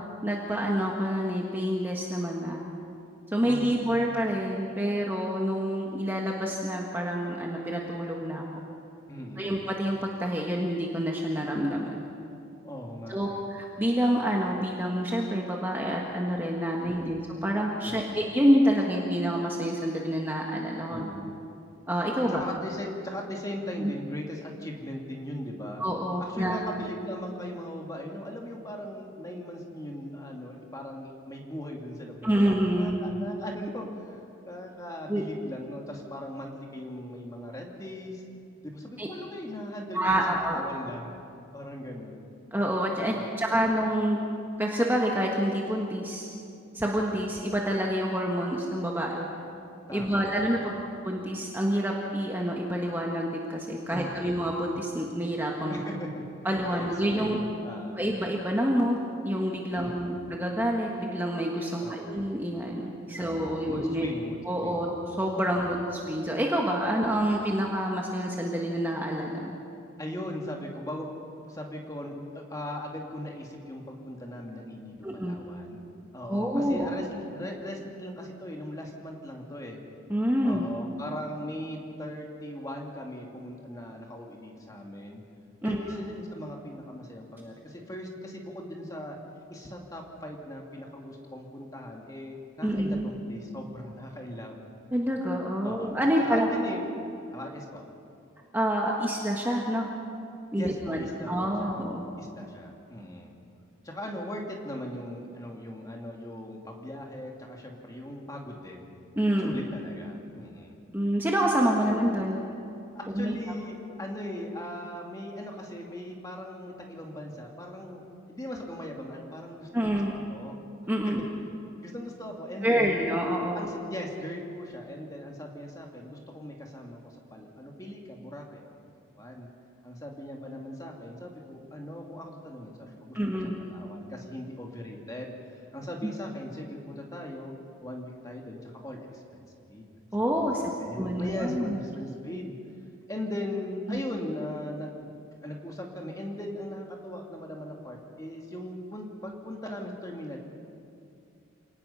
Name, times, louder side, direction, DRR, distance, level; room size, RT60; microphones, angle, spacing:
voice 1, 0.2-2.6 3.3-8.4 9.4-12.0 13.1-21.1 21.9-22.4 23.8-23.9 25.8-26.9 32.2-33.0 35.1-35.2 39.0-39.1 39.9-40.6 42.5-44.2 44.6-46.3 46.7-49.3 49.9-50.7 51.0-55.8 56.4-57.4 57.9-64.1 64.4-69.5 75.0-75.4 76.3-76.9 80.1-80.6 85.6-85.8 92.6-93.1 94.9-96.5 98.5-99.9 100.5-102.0 109.1-109.6 110.9-112.4 113.1-113.4 119.7-120.1 120.9-121.2 122.6-123.7 133.1-133.6 136.0-136.1 140.1-140.7 141.0-141.7, equal, 10° right, -2 dB, 1.6 m, -27 dB
voice 2, 3.4-4.0 9.1-9.5 12.6-13.4 16.8-17.2 17.8-18.2 20.9-21.3 22.3-25.8 26.2-38.2 38.6-41.2 41.5-42.3 43.1-43.4 49.9-50.8 53.9-54.4 55.7-56.1 56.7-58.0 59.7-60.3 61.8-62.2 63.2-64.8 65.5-65.8 67.0-67.3 70.0-71.1 71.5-79.8 80.4-85.2 85.6-89.2 89.5-94.6 95.6-96.0 96.3-96.8 97.3-97.8 100.6-101.8 102.2-103.3 103.8-108.9 109.4-110.8 111.8-112.0 112.9-120.0 120.3-120.6 121.0-121.1 121.8-123.0 123.5-128.7 129.2-129.5 129.8-133.2 133.6-137.5 137.8-139.9 140.2-142.6 143.1-145.1 145.4-150.4, left 1 dB, 15° left, 0 dB, 2.3 m, -39 dB
28.0 x 19.0 x 5.7 m, 2.6 s
head